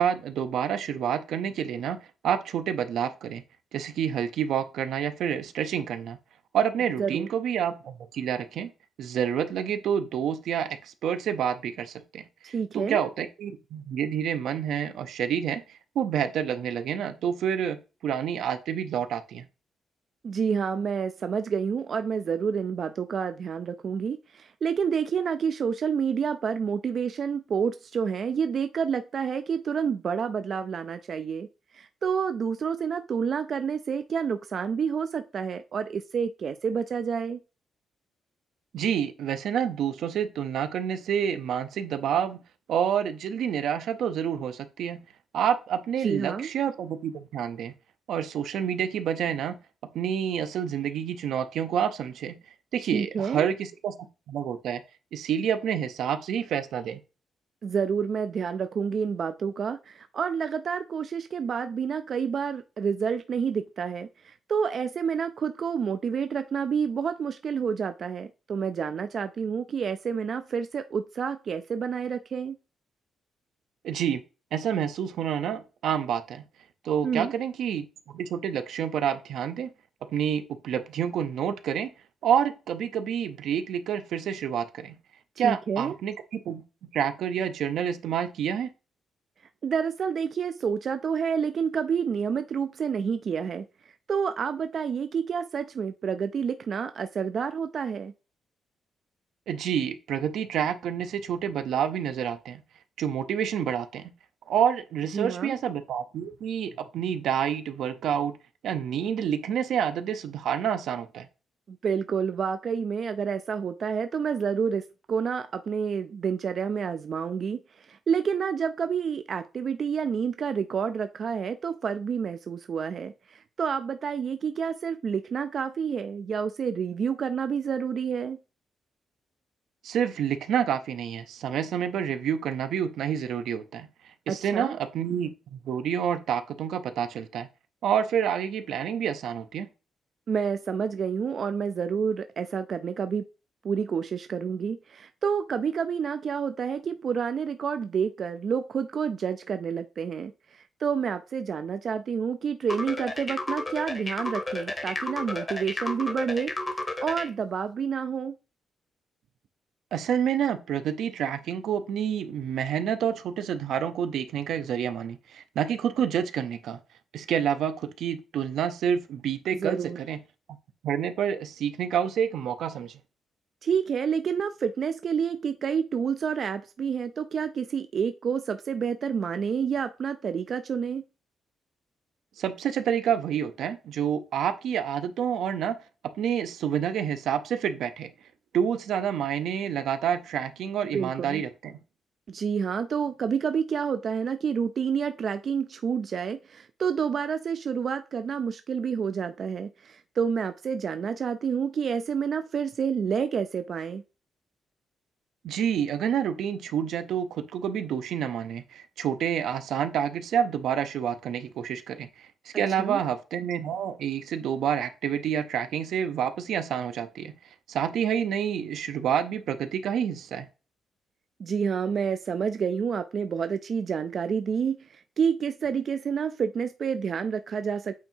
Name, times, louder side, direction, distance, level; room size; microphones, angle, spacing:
voice 1, 0.0-2.0 2.2-3.4 3.7-6.2 6.5-8.7 9.0-19.4 38.7-42.4 42.7-45.0 45.3-47.7 48.1-49.6 49.9-52.4 52.7-53.9 54.3-54.8 55.1-57.0 73.8-74.2 74.5-76.4 76.8-77.9 78.1-79.7 80.1-81.9 82.2-85.0 85.4-86.6 86.9-88.7 99.5-102.6 103.0-104.1 104.5-108.3 108.6-111.3 129.8-133.9 134.3-137.5 137.8-139.7 159.9-166.8 167.1-170.2 170.8-173.0 182.4-185.8 186.2-188.1 188.5-191.8 205.4-212.3 212.6-217.3 217.7-220.5, right 8 dB, 80° right, 0.7 m, -28 dB
voice 2, 7.0-7.3 12.4-13.0 20.2-31.5 31.7-37.4 46.0-46.5 52.9-53.5 57.6-72.6 77.0-77.3 85.4-86.0 89.6-93.6 94.1-98.1 105.1-105.6 111.7-128.4 134.3-134.8 140.3-143.2 143.6-158.3 169.6-170.0 173.6-181.0 190.9-191.4 192.3-204.0 212.8-213.0 221.4-227.9, right 6 dB, 45° right, 0.4 m, -29 dB
sound 1, 152.7-157.3, left 2 dB, 15° left, 0.9 m, -32 dB
8.2 x 2.8 x 4.4 m
cardioid pair, 155°, 0 cm